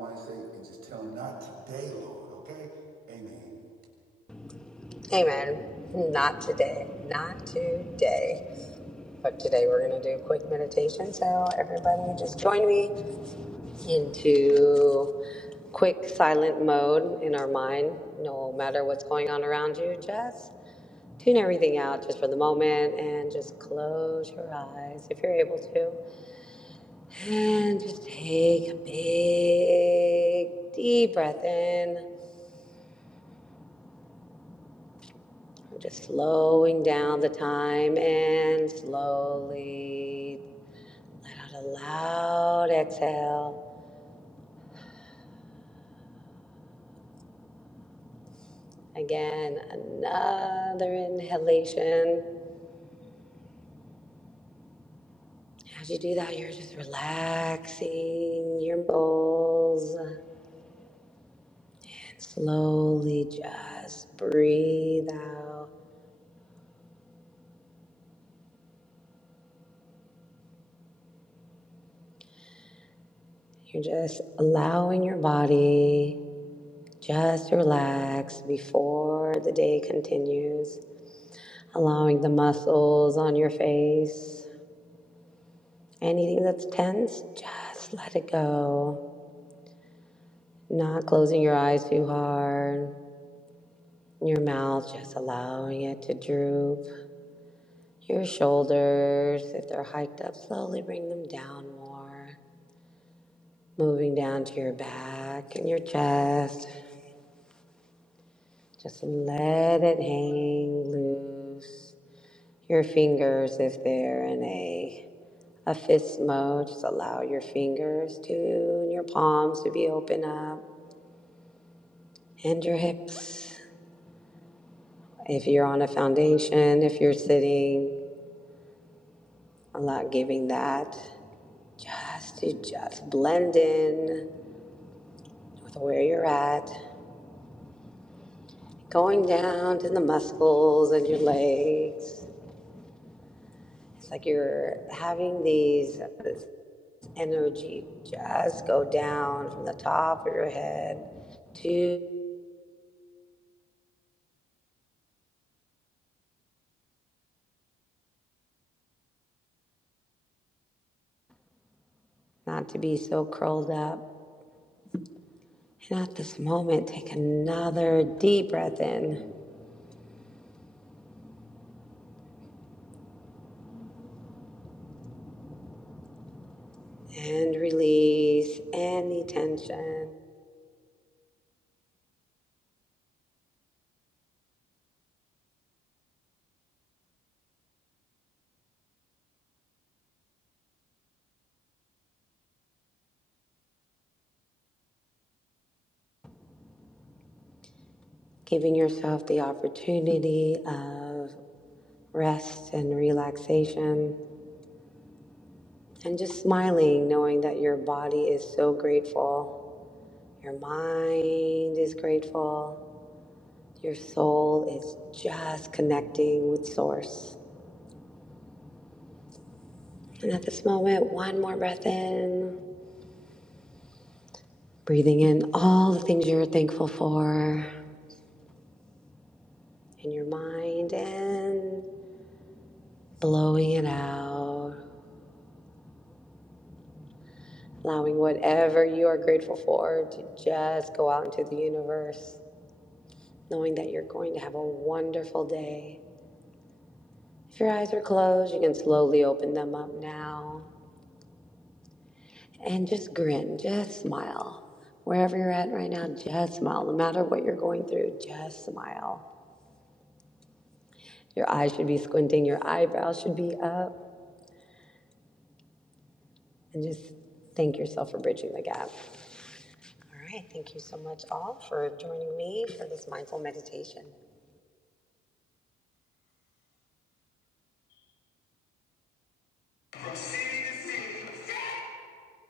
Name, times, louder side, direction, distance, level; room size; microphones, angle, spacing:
voice 1, 0.0-2.7 3.1-3.6, right 3 dB, 65° right, 7.2 m, -40 dB
voice 2, 4.3-32.1 32.7-40.4 40.7-43.6 44.0-46.7 47.4-52.3 52.8-53.1 53.7-54.0 54.6-54.7 55.7-60.2 61.8-65.7 67.5-67.6 70.8-70.9 71.5-72.6 73.3-73.4 73.6-76.3 77.0-80.8 81.0-84.5 86.0-89.0 89.7-90.1 90.6-92.9 94.2-97.0 98.0-102.4 103.8-106.8 108.8-111.9 112.7-115.0 115.7-127.9 129.7-131.1 131.8-143.2 143.5-143.7 144.0-146.4 147.0-152.0 162.5-164.0 164.9-165.1 165.9-169.3 170.0-170.4 171.2-180.1 198.5-201.3 202.1-204.1 205.5-205.6 206.0-209.5 210.4-212.7 213.2-213.3 213.7-222.5 224.9-227.8 230.0-231.8 233.2-234.9 236.7-242.3 243.5-245.9 247.5-250.6 252.3-254.6 255.1-259.2 261.0-263.9 266.7-267.0 267.6-269.7 270.1-273.9, left 1 dB, 5° left, 1.3 m, -27 dB
voice 3, 279.9-281.8, left 6 dB, 75° left, 5.5 m, -35 dB
27.0 x 26.5 x 6.2 m
cardioid pair, 110°, 17 cm